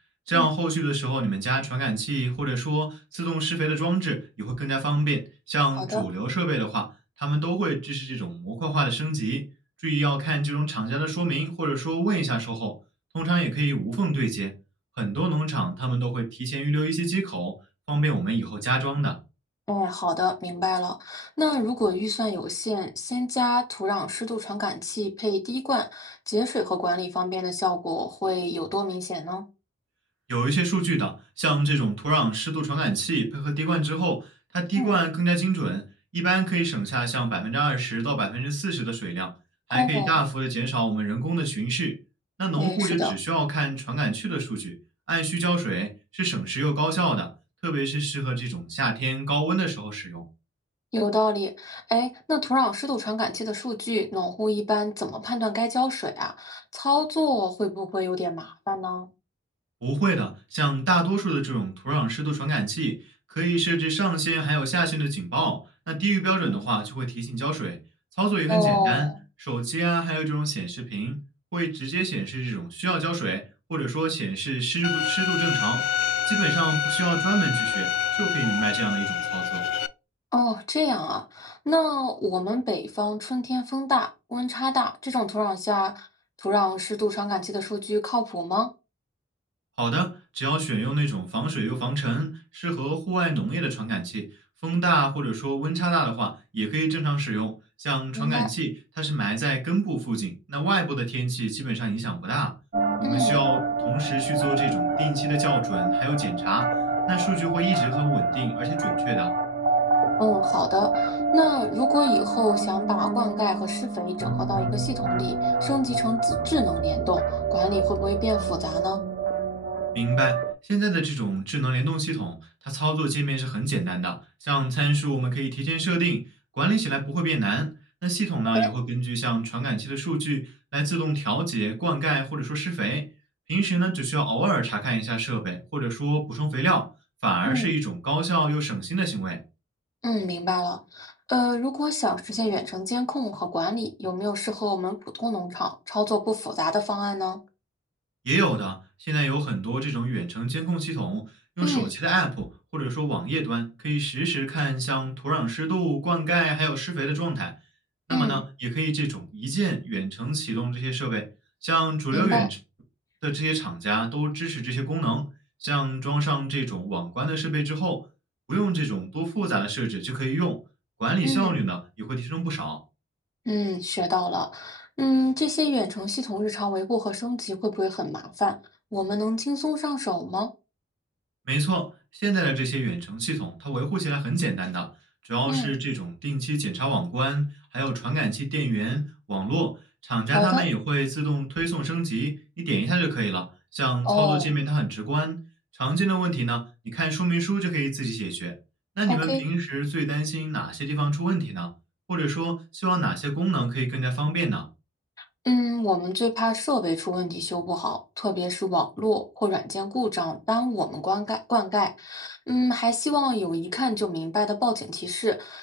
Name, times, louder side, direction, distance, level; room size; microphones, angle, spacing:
voice 1, 0.3-6.9 7.2-9.5 9.8-12.7 13.1-14.5 15.0-17.5 17.9-19.2 30.3-35.8 36.1-39.3 39.7-42.0 42.4-44.7 45.1-47.3 47.6-50.2 59.8-63.0 63.3-67.8 68.2-69.1 69.5-71.2 71.5-73.4 73.7-75.8 76.2-77.9 78.2-79.6 89.8-94.3 94.6-97.5 97.8-102.5 103.0-106.7 107.1-109.3 119.9-120.4 120.7-122.4 122.6-126.2 126.5-127.7 128.0-133.1 133.5-136.9 137.2-139.4 148.2-151.3 151.6-152.5 152.7-157.5 158.1-161.3 161.6-162.6 163.2-165.3 165.6-168.0 168.5-170.6 171.0-172.8 181.5-181.9 182.1-184.9 185.3-189.7 190.0-193.5 193.7-195.4 195.8-198.5 199.0-201.7 202.1-204.7, right 2 dB, 85° right, 1.5 m, -26 dB
voice 2, 19.7-29.4 34.8-35.0 39.7-40.2 42.6-43.1 50.9-59.1 66.4-66.7 68.5-69.2 80.3-86.1 86.4-88.7 98.2-98.5 103.0-103.4 110.2-119.0 128.5-128.7 137.5-137.7 140.0-147.4 151.6-151.9 158.1-158.4 162.1-162.5 171.2-171.6 173.5-178.6 178.9-180.5 185.5-185.7 190.3-190.6 194.0-194.5 199.1-199.4 205.4-215.6, left 1 dB, 20° left, 0.7 m, -26 dB
Bowed string instrument, 74.8-79.9, left 10 dB, 75° left, 0.3 m, -26 dB
sound 1, 102.7-120.5, right 4 dB, 45° right, 0.5 m, -26 dB
3.2 x 3.0 x 4.7 m
head